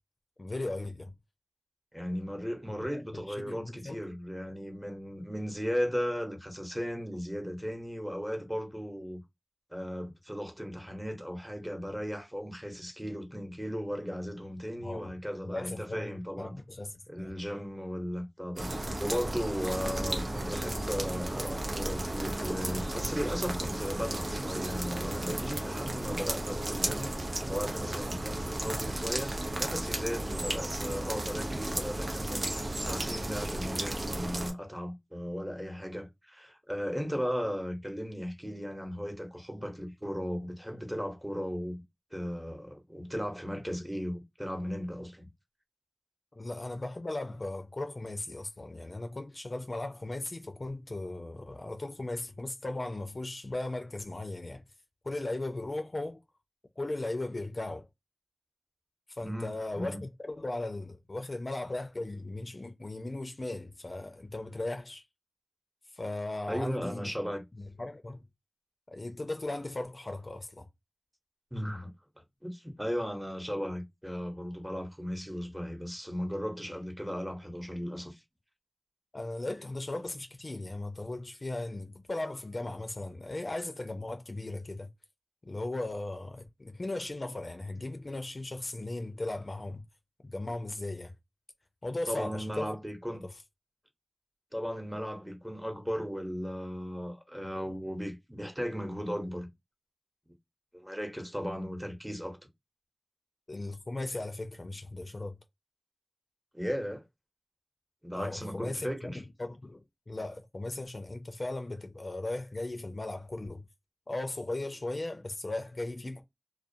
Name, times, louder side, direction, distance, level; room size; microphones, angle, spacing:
voice 1, 0.4-1.1 2.7-3.0 3.3-4.0 14.8-15.1 15.4-17.4 46.3-54.6 55.0-56.2 56.8-57.9 59.1-65.0 65.9-67.1 67.6-68.2 68.9-70.7 79.1-84.9 85.5-89.8 90.2-91.1 91.8-92.7 103.5-105.4 108.1-113.6 114.1-116.2, left 2 dB, 60° left, 0.4 m, -37 dB
voice 2, 1.9-9.2 9.7-16.6 17.1-27.2 27.5-41.8 42.1-45.3 59.2-60.0 66.5-67.4 71.5-71.9 72.4-78.2 92.1-93.3 94.5-99.5 100.7-102.4 106.5-107.0 108.0-109.2, equal, 10° right, 0.9 m, -36 dB
sound 1, 18.6-34.5, right 1 dB, 80° right, 0.7 m, -34 dB
2.3 x 2.2 x 2.6 m
wide cardioid pair, 40°, 0 cm